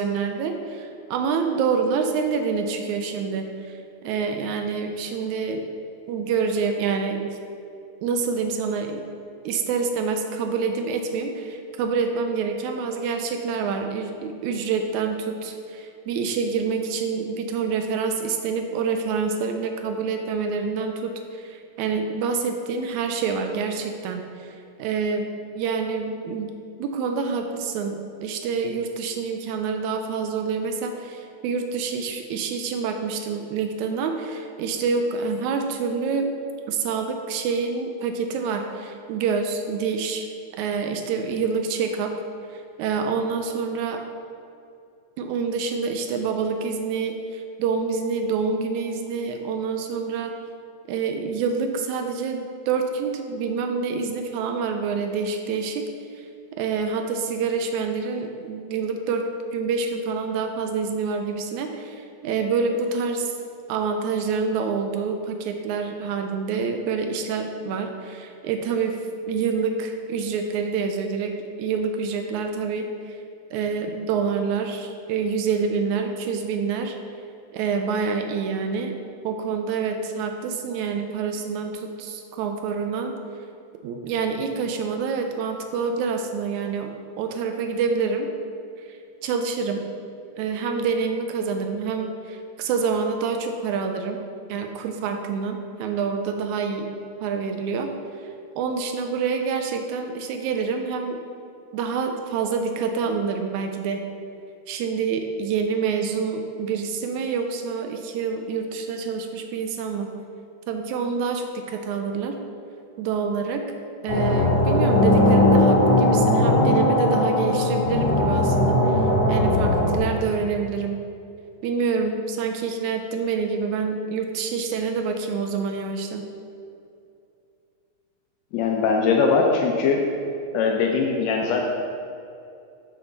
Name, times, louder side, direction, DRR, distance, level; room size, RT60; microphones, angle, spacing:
voice 1, 0.0-3.8 4.0-5.7 6.1-7.3 8.0-9.0 9.4-25.3 25.5-36.3 36.7-40.3 40.6-42.1 42.5-44.0 45.2-50.3 50.9-55.9 56.1-56.2 56.6-59.3 59.5-63.3 63.7-69.0 69.3-73.2 73.5-76.9 77.5-78.9 79.2-83.2 83.8-88.3 88.8-89.8 90.4-94.2 94.5-96.9 97.2-97.9 98.6-101.2 101.7-104.0 104.7-110.1 110.7-112.4 113.0-113.6 114.0-118.9 119.3-121.0 121.6-126.2, right 5 dB, 80° right, 5 dB, 1.8 m, -27 dB
sound 1, 114.1-120.0, left 1 dB, 55° left, 1.1 m, -19 dB
voice 2, 128.5-130.1 130.5-131.7, left 5 dB, 85° left, 1 dB, 1.5 m, -21 dB
7.0 x 7.0 x 3.9 m, 2.5 s
omnidirectional pair, 3.7 m